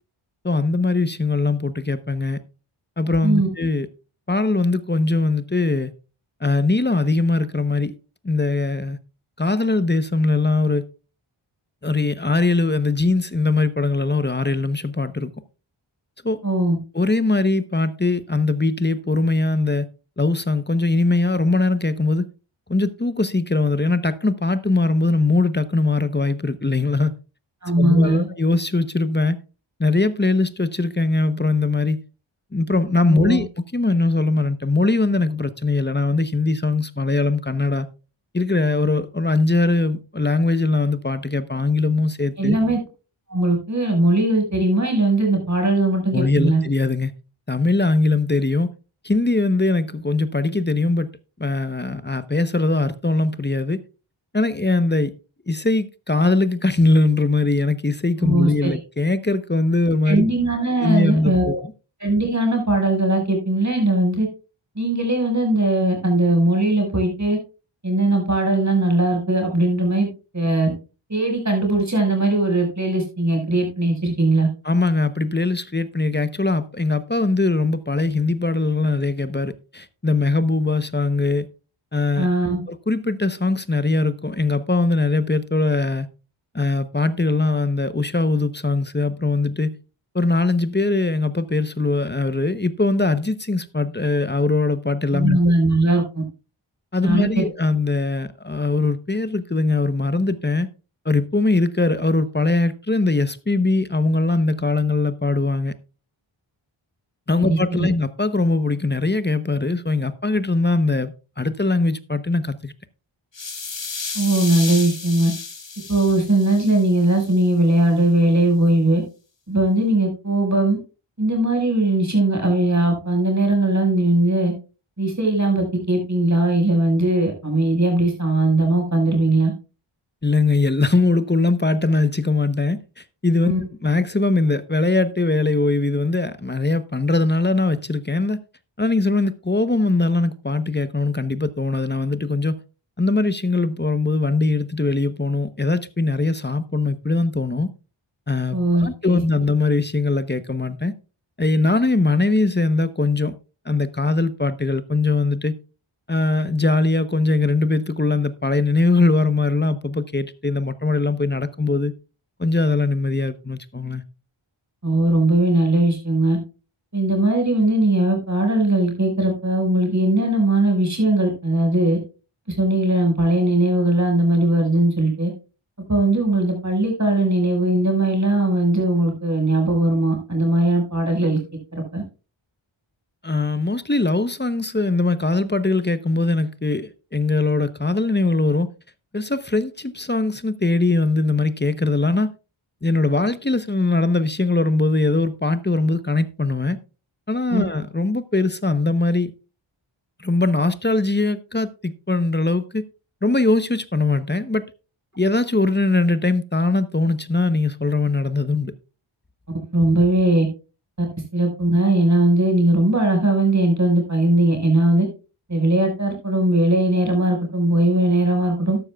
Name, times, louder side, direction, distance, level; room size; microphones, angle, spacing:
voice 1, 0.4-2.4 3.0-3.9 4.3-5.9 6.4-7.9 8.2-9.0 9.4-10.8 11.8-15.3 16.2-16.4 16.9-19.9 20.2-22.3 22.7-27.2 27.8-29.4 29.8-32.0 32.5-37.9 38.3-42.6 46.1-47.1 47.5-48.7 49.0-51.1 51.4-53.8 54.3-55.1 55.5-60.2 60.8-61.6 74.6-81.5 81.9-82.3 82.7-86.1 86.5-89.8 90.1-95.4 96.9-100.7 101.0-105.7 107.3-112.7 130.2-133.5 133.8-138.4 138.8-142.6 143.0-147.7 148.3-150.9 151.4-153.3 153.7-155.6 156.1-161.9 162.4-164.0 183.2-188.7 189.1-192.3 192.8-196.8 197.3-199.3 200.2-202.8 203.2-204.6 205.2-208.7, left 3 dB, 20° left, 0.8 m, -21 dB
voice 2, 16.4-16.8 27.6-28.3 33.1-33.4 42.4-42.8 43.3-46.6 58.2-58.8 60.0-61.6 62.0-64.3 64.8-67.4 67.8-70.1 70.3-70.7 71.1-74.5 82.2-82.6 95.1-96.2 97.0-97.4 107.4-107.9 114.1-115.3 115.9-119.0 119.5-120.8 121.2-124.5 125.0-129.5 133.4-133.6 148.5-149.2 164.8-166.4 166.9-172.0 172.5-175.3 175.9-181.4 181.7-182.0 197.5-197.6 209.7-210.5 211.0-211.1 211.3-215.1 215.5-218.8, right 1 dB, 35° right, 5.6 m, -19 dB
sound 1, 113.3-117.4, left 4 dB, 60° left, 2.2 m, -33 dB
13.0 x 12.0 x 2.4 m
wide cardioid pair, 60°, 50 cm